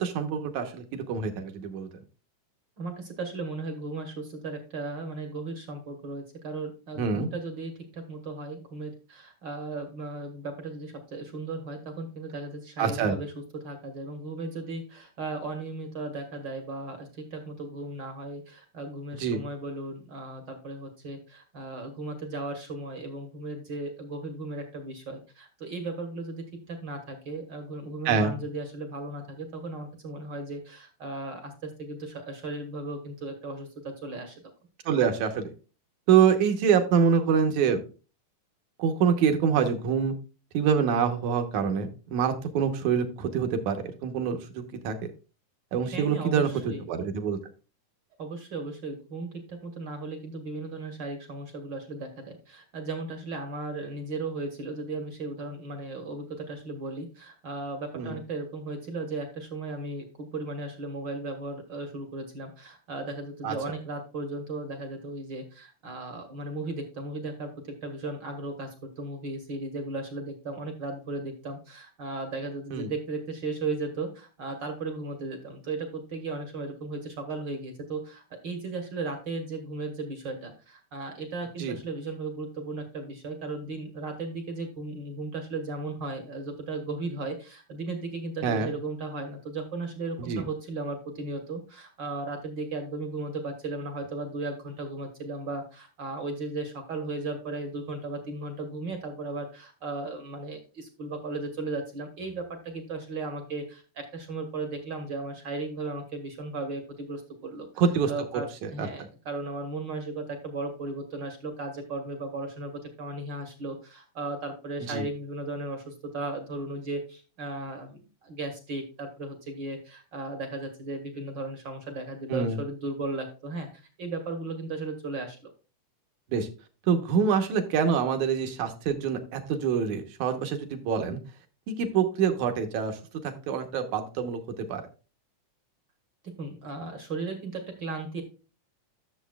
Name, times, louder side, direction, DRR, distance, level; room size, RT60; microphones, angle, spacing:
voice 1, 0.0-1.9 7.0-7.3 12.8-13.2 19.2-19.4 28.1-28.3 34.9-35.5 36.1-37.8 38.8-40.1 40.5-45.0 45.7-47.4 57.9-58.2 63.4-63.6 72.7-72.9 81.6-81.8 88.4-88.7 90.2-90.4 107.8-108.1 108.6-108.9 114.9-115.1 122.3-122.6 126.3-126.5 126.9-131.2 131.7-133.0 133.2-134.8, right 6 dB, 75° right, 6 dB, 2.3 m, -26 dB
voice 2, 2.8-34.4 45.9-46.8 48.2-67.5 67.8-68.7 69.0-107.7 108.1-125.5 136.4-138.2, right 2 dB, 55° right, 5 dB, 1.3 m, -36 dB
12.0 x 6.8 x 2.3 m, 0.34 s
omnidirectional pair, 3.6 m